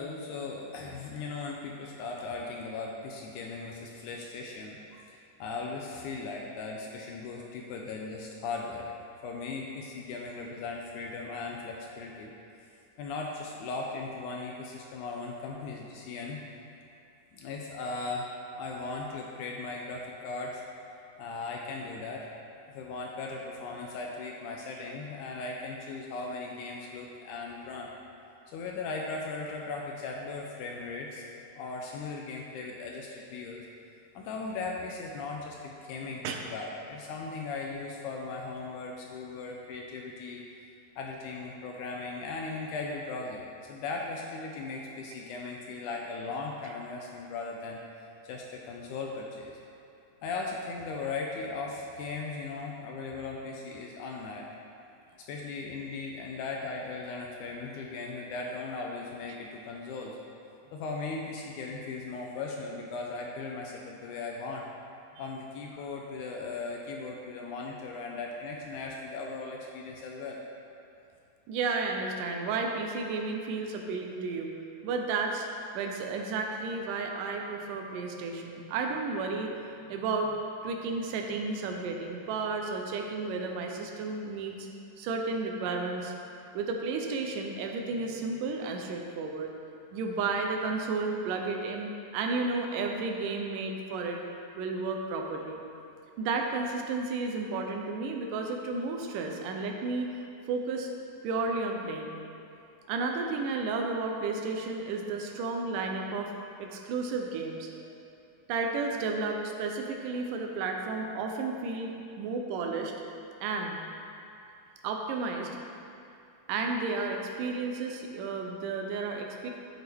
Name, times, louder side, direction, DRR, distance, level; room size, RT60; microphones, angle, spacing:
voice 1, 0.0-4.8 5.1-8.9 9.2-12.3 13.0-16.4 17.3-18.3 18.6-20.6 21.2-22.3 22.7-27.9 28.5-31.2 31.5-33.7 34.2-40.4 41.0-43.4 43.7-47.8 48.2-49.6 50.2-54.5 55.3-60.2 60.7-64.7 65.2-70.4, left 3 dB, 75° left, 0 dB, 2.0 m, -38 dB
voice 2, 71.5-74.5 74.8-75.5 75.7-79.5 79.9-80.4 80.6-84.7 85.0-86.1 86.6-89.5 89.9-94.2 94.6-95.6 96.2-100.1 100.5-100.9 101.2-102.2 102.9-106.3 106.6-108.0 108.5-112.9 113.4-113.8 114.8-115.5 116.5-119.5, right 3 dB, 80° right, 2 dB, 2.3 m, -32 dB
8.4 x 8.1 x 3.5 m, 2.7 s
omnidirectional pair, 3.9 m